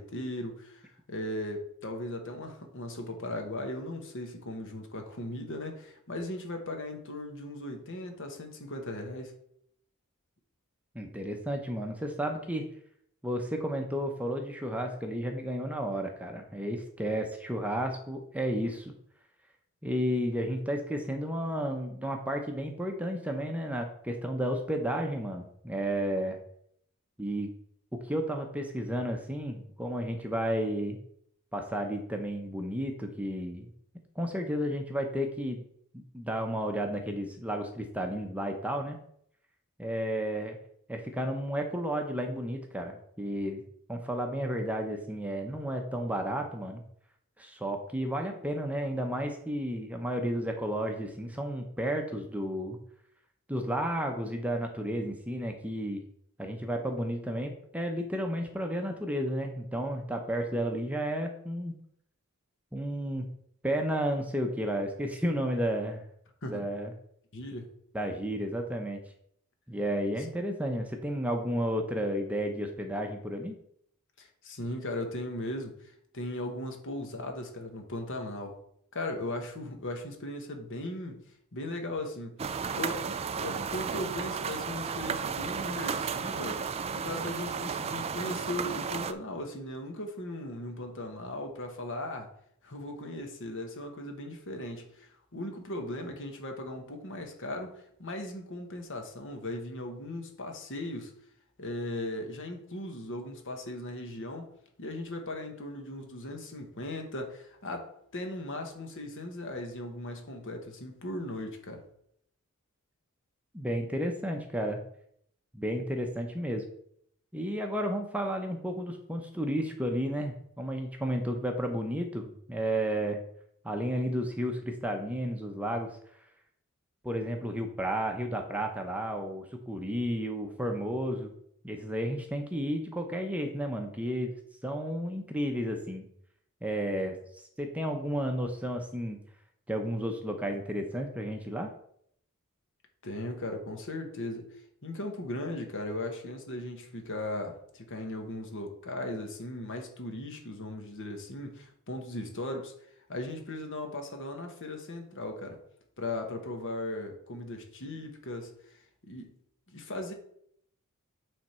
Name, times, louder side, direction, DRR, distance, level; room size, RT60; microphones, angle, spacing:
voice 1, 0.0-9.3 66.4-66.7 67.3-67.7 74.2-78.6 78.9-81.2 81.5-82.4 82.7-86.7 86.9-92.3 92.6-101.1 101.6-104.5 104.8-111.8 143.0-144.5 144.8-152.7 153.1-155.6 156.0-158.5 159.1-159.3 159.7-160.1, left 1 dB, 60° left, 4 dB, 1.3 m, -38 dB
voice 2, 10.9-12.6 13.2-18.9 19.8-26.4 27.2-27.5 27.9-31.0 31.5-33.6 34.2-35.6 35.9-39.0 39.8-40.6 40.9-43.6 43.9-46.8 47.4-52.8 53.5-56.0 56.4-61.8 62.7-63.2 63.6-66.0 66.4-66.9 67.9-69.0 69.7-73.6 113.5-114.8 115.5-116.7 117.3-123.2 123.6-125.9 127.0-131.3 131.6-134.4 134.6-136.1 136.6-139.2 139.7-141.7, equal, 5° right, 3 dB, 0.7 m, -32 dB
sound 1, 82.4-89.1, right 6 dB, 30° right, 0.3 m, -33 dB
9.1 x 3.5 x 4.3 m, 0.67 s
head